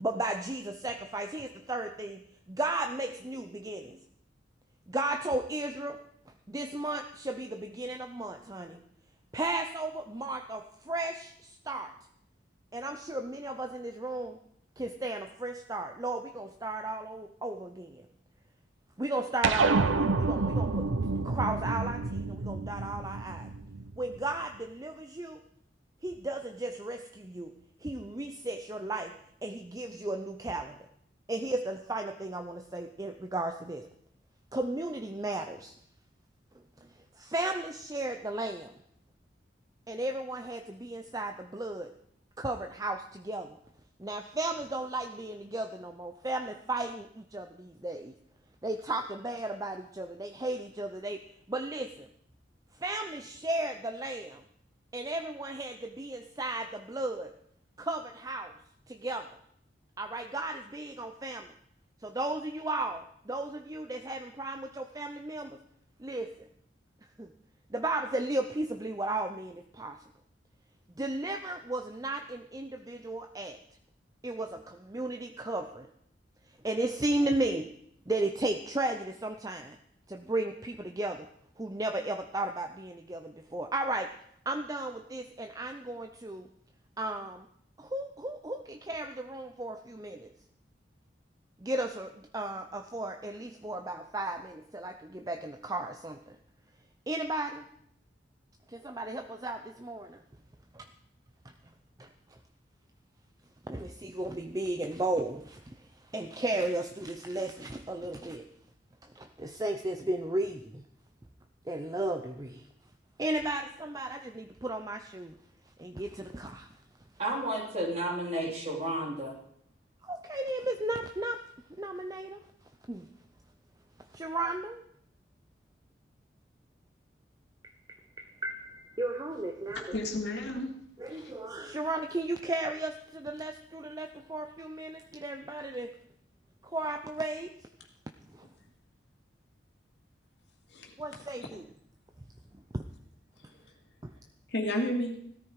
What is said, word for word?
but by Jesus' sacrifice. Here's the third thing. God makes new beginnings. God told Israel, this month shall be the beginning of months, honey. Passover marked a fresh start. And I'm sure many of us in this room can stand a fresh start. Lord, we're going to start all over again. We're going to start all over. We're going to cross all our T's and we're going to dot all our I's. When God delivers you, he doesn't just rescue you. He resets your life and he gives you a new calendar. And here's the final thing I want to say in regards to this. Community matters. Families shared the land and everyone had to be inside the blood covered house together. Now families don't like being together no more. Families fighting each other these days. They talking bad about each other. They hate each other. They but listen, families shared the land and everyone had to be inside the blood covered house together. All right, God is big on family. So those of you all, those of you that's having problem with your family members, listen. The Bible said live peaceably with all men if possible. Deliverance was not an individual act. It was a community covering. And it seemed to me that it takes tragedy sometimes to bring people together who never ever thought about being together before. All right, I'm done with this and I'm going to, um, who, who, who can carry the room for a few minutes? Get us a, uh, a for at least for about five minutes till I can get back in the car or something. Anybody? Can somebody help us out this morning? Let me see who will be big and bold and carry us through this lesson a little bit. The saints that's been reading, that love to read. Anybody, somebody, I just need to put on my shoes and get to the car. I want to nominate Sharonda. Okay then, Miss Nom Nom Nominator. Hmm. Sharonda. Your home is now. Yes, ma'am. Sharonda, can you carry us to the lesson, through the lesson for a few minutes? Get everybody to cooperate. What say you? Can y'all hear me?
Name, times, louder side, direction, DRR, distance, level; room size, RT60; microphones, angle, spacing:
voice 1, 0.0-4.0 4.9-8.8 9.3-12.0 12.7-14.4 14.8-18.1 19.0-23.5 24.0-25.4 26.0-27.5 27.8-30.9 31.3-33.9 34.5-35.8 36.9-38.7 39.9-41.9 42.4-43.6 44.0-48.1 48.6-52.1 52.8-54.4 54.9-57.3 57.8-58.6 58.9-59.4 60.0-61.5 62.0-65.6 66.0-66.5 67.2-67.3 67.7-70.0 71.0-73.6 74.2-75.9 76.6-77.7 78.1-79.8 80.1-81.3 81.6-84.2 84.5-86.5 87.0-87.5 87.8-90.3 91.6-96.4 97.1-97.7 98.7-100.2 100.7-100.9 101.4-101.5 102.0-102.4 103.6-108.5 109.0-110.8 111.7-112.7 113.2-115.3 115.8-116.8 120.0-121.5 121.8-122.5 122.9-123.1 124.1-124.8 127.6-129.9 131.0-136.0 136.6-137.7 138.3-138.5 141.0-141.6 142.5-142.8 144.0-144.1, right 2 dB, 20° right, 6 dB, 0.6 m, -35 dB
sound 1, 19.4-24.2, right 3 dB, 90° right, 0.8 m, -29 dB
voice 2, 117.2-119.4, right 1 dB, 35° right, -2 dB, 3.5 m, -32 dB
voice 3, 129.7-130.7 131.1-131.3 140.7-141.0 144.5-145.1, left 1 dB, 70° left, 1 dB, 2.7 m, -32 dB
16.5 x 13.5 x 4.8 m, 0.69 s
head